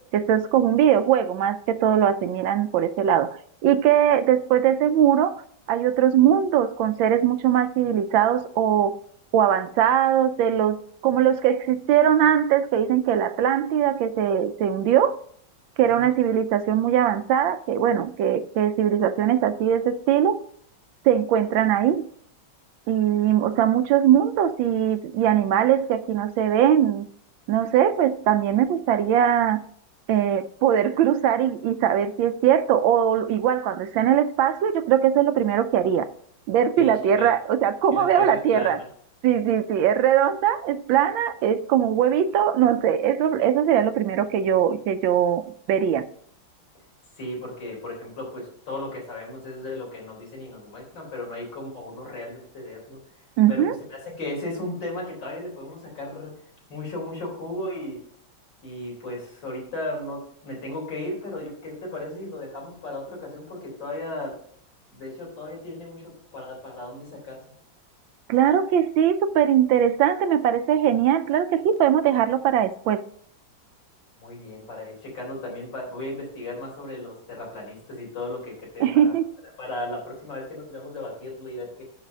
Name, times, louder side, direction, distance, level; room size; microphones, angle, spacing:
voice 1, 0.1-3.3 3.6-5.3 5.7-8.9 9.3-10.8 11.0-15.2 15.8-20.4 21.0-22.0 22.9-27.1 27.5-29.6 30.1-36.1 36.5-38.8 39.2-45.4 45.7-46.0 53.4-53.7 68.3-73.0 78.8-79.3, right 10 dB, 80° right, 1.3 m, -21 dB
voice 2, 36.8-37.3 37.9-38.8 47.2-53.0 53.5-53.6 53.9-56.3 56.7-58.0 58.6-64.4 64.9-67.4 74.2-79.1 79.6-81.8, left 1 dB, 65° left, 4.4 m, -35 dB
10.5 x 4.1 x 5.3 m
omnidirectional pair, 2.1 m